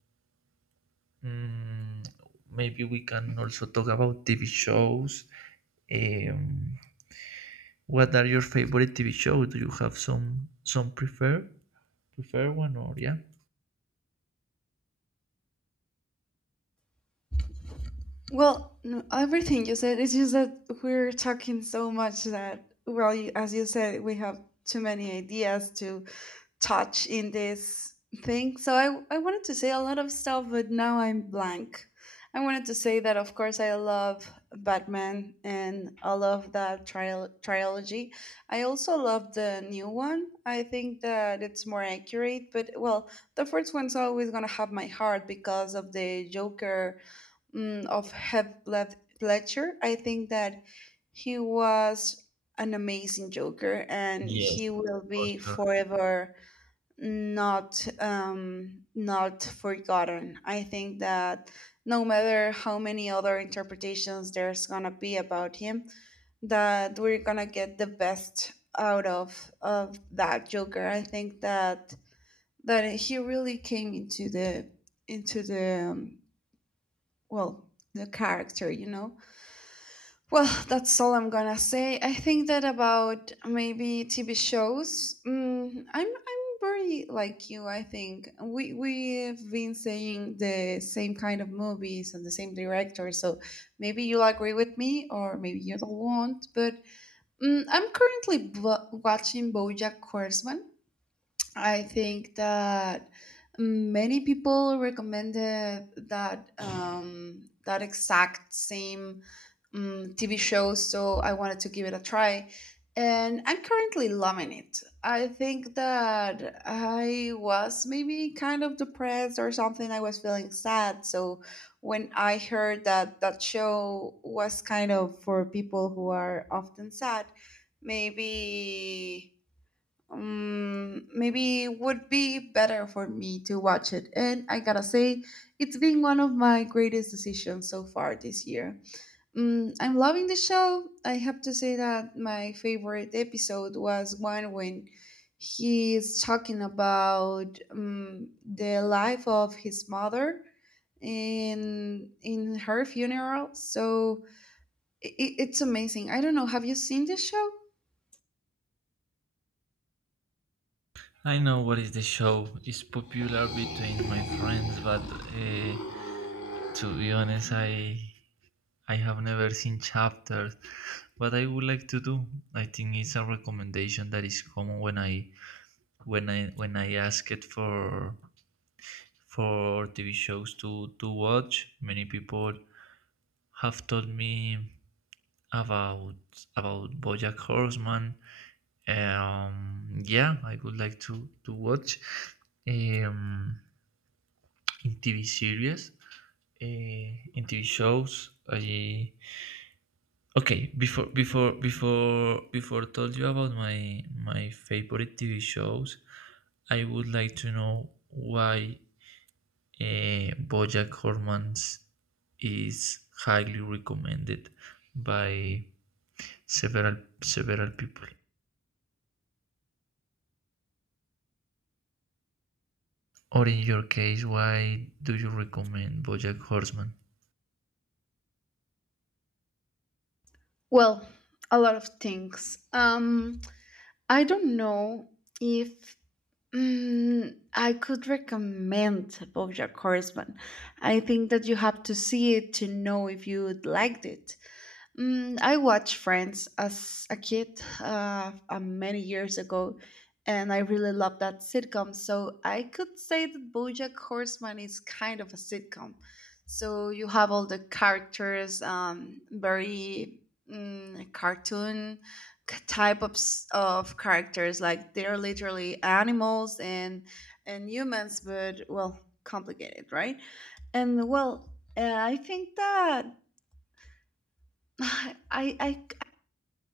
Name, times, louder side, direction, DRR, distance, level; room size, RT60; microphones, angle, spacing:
voice 1, 1.2-2.1 2.5-5.5 5.9-6.8 7.1-11.5 12.3-13.2 54.2-54.6 55.2-55.6 161.0-166.3 166.7-168.1 168.9-175.7 176.1-178.1 178.8-179.0 179.3-182.9 183.5-184.7 185.5-188.5 188.9-192.3 192.7-193.6 194.7-196.2 196.6-199.7 200.3-206.4 206.7-208.8 209.0-209.2 209.8-211.8 212.4-215.6 216.2-218.1 223.3-226.9, right 5 dB, 80° right, 19 dB, 0.7 m, -30 dB
voice 2, 18.3-22.6 22.9-24.4 24.7-47.3 47.5-48.9 49.2-50.9 51.2-52.1 52.6-56.3 57.0-66.0 66.4-71.8 72.6-74.6 75.1-76.1 77.3-77.6 77.9-97.1 97.4-100.6 101.5-109.5 109.7-129.2 130.1-150.4 151.0-154.2 155.0-157.6 230.7-231.1 231.5-233.4 233.7-235.0 235.4-235.9 236.5-244.2 244.4-260.1 260.5-268.9 269.3-271.4 271.8-273.1 274.8-276.0, equal, 5° left, 10 dB, 0.9 m, -29 dB
sound 1, 163.0-167.8, equal, 80° left, 6.6 m, -37 dB
19.0 x 9.4 x 6.9 m, 0.40 s
head